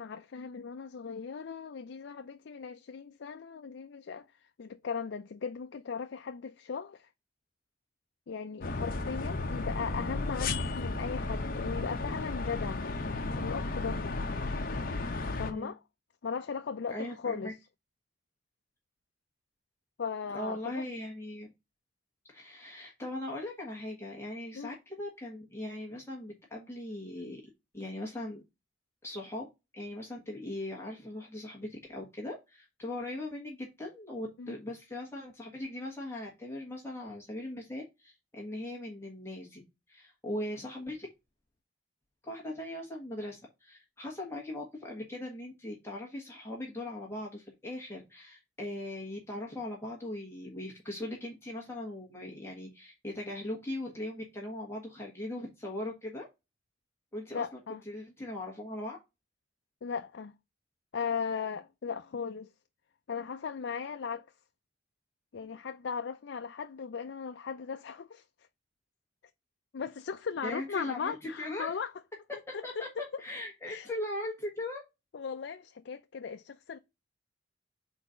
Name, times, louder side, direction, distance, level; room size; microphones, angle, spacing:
voice 1, 0.0-4.3 4.6-7.1 8.3-12.9 13.4-14.2 15.4-15.8 16.2-17.5 20.0-20.8 24.5-24.8 34.4-34.6 57.3-57.8 59.8-60.3 60.9-62.5 63.1-64.3 65.3-68.2 69.7-71.9 72.5-72.9 73.1-73.2 73.7-73.9 75.1-76.8, left 6 dB, 75° left, 0.4 m, -37 dB
sound 1, 8.6-15.5, left 3 dB, 50° left, 0.9 m, -34 dB
voice 2, 16.9-17.5 20.3-21.5 22.3-27.4 27.7-28.4 29.0-39.6 39.9-41.1 42.2-56.3 57.1-57.6 57.9-59.0 70.4-71.7 72.6-72.9 73.2-74.8, left 1 dB, 15° left, 1.4 m, -39 dB
4.3 x 4.0 x 5.6 m
head